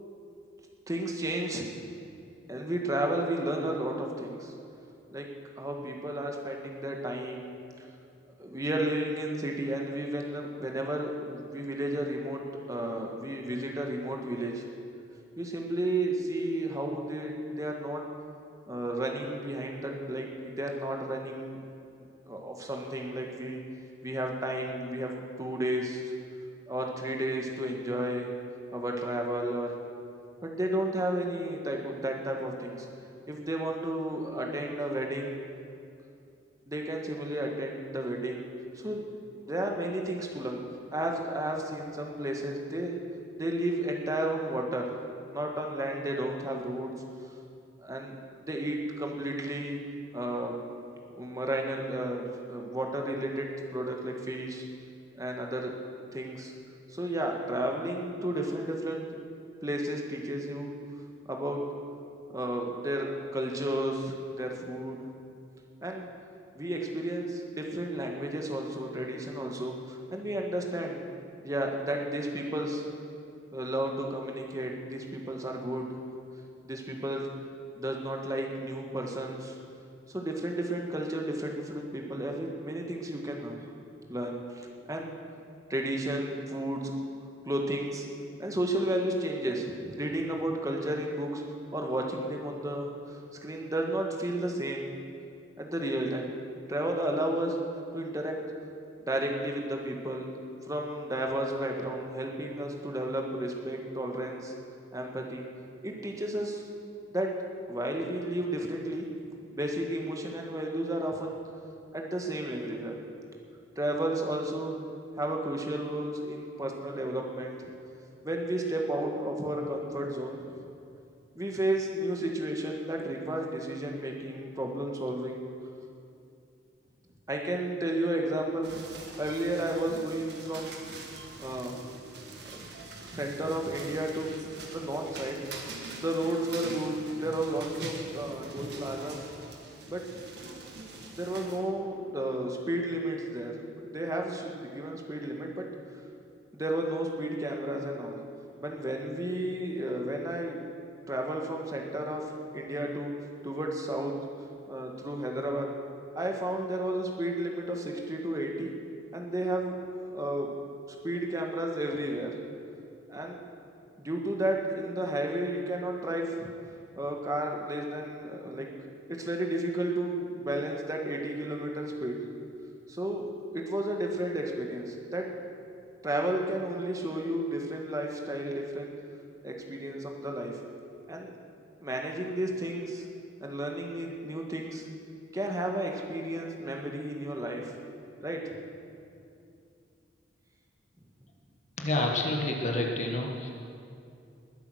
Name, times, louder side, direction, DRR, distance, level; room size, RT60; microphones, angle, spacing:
voice 1, 0.9-1.7 2.5-4.5 5.1-5.2 5.5-7.8 8.4-12.4 12.7-14.6 15.4-18.0 18.7-21.6 22.3-23.6 24.0-26.1 26.7-28.3 28.7-29.8 30.4-32.9 33.3-35.4 36.7-38.4 38.7-40.6 40.9-43.0 43.4-44.9 45.3-46.9 47.8-48.1 48.5-49.8 50.1-50.6 51.1-54.6 55.1-55.8 56.1-56.5 56.9-59.2 59.6-60.7 61.3-61.6 62.3-65.1 65.8-66.1 66.5-71.0 71.4-72.9 73.5-76.0 76.6-77.3 77.8-79.6 80.1-83.6 84.1-85.1 85.7-86.9 87.4-88.1 88.4-94.9 95.6-96.3 96.7-97.6 97.9-98.4 99.0-100.3 100.6-104.5 104.9-105.4 105.8-106.6 107.1-107.3 107.7-109.1 109.5-111.4 111.9-112.9 113.7-114.8 115.2-117.6 118.2-120.6 121.3-125.4 127.3-130.9 131.4-131.8 132.5-132.6 133.0-134.3 134.7-135.4 136.0-139.3 139.9-140.0 141.2-145.7 146.5-148.2 148.6-150.6 151.1-153.1 153.4-154.1 154.7-155.7 156.1-158.7 159.1-160.5 161.0-162.4 163.1-163.4 164.0-166.5 167.0-168.7 169.2-172.3 172.9-175.3 176.0-178.9 179.4-180.6 181.1-181.3 181.8-183.1 183.4-184.9 185.3-187.8 188.2-188.6, right 1 dB, 15° right, 1 dB, 1.4 m, -32 dB
sound 1, 128.6-141.6, right 3 dB, 55° right, 1.7 m, -44 dB
voice 2, 191.8-193.5, left 2 dB, 35° left, 1 dB, 1.3 m, -29 dB
20.0 x 8.5 x 6.2 m, 2.6 s
head